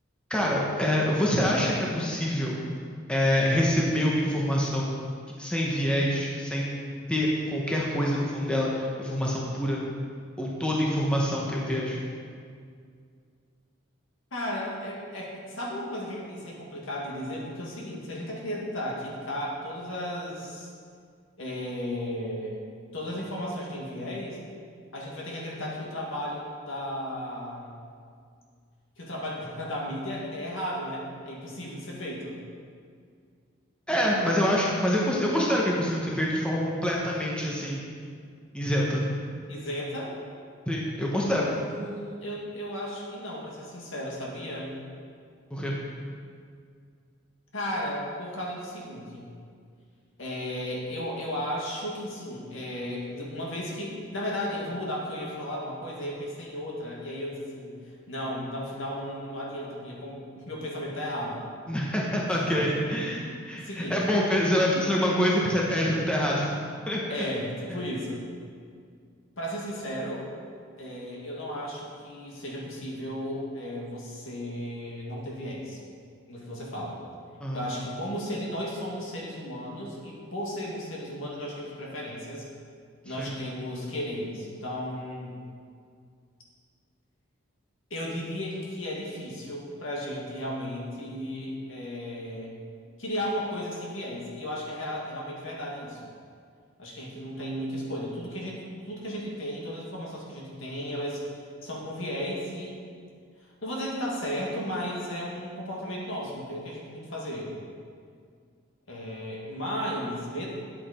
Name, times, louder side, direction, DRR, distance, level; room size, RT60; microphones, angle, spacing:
voice 1, 0.3-2.6 3.1-5.0 5.4-6.8 7.1-9.8 10.4-12.0 33.9-37.8 38.5-39.0 40.7-41.5 45.5-45.7 61.7-66.5 66.9-67.0 77.4-77.7 83.1-83.3, equal, 5° left, -4 dB, 1.0 m, -26 dB
voice 2, 14.3-20.7 21.4-22.5 22.9-24.4 24.9-27.7 29.0-32.4 39.5-40.1 41.1-44.7 47.5-49.3 50.2-57.8 58.1-61.4 62.3-62.8 63.6-64.0 67.1-68.2 69.4-70.2 70.8-75.8 76.3-77.0 77.5-82.4 83.0-85.4 87.9-92.6 93.0-96.0 96.8-101.2 101.6-102.8 103.6-107.5 108.9-110.5, equal, 70° left, -3 dB, 2.1 m, -34 dB
9.8 x 8.5 x 4.3 m, 2.2 s
head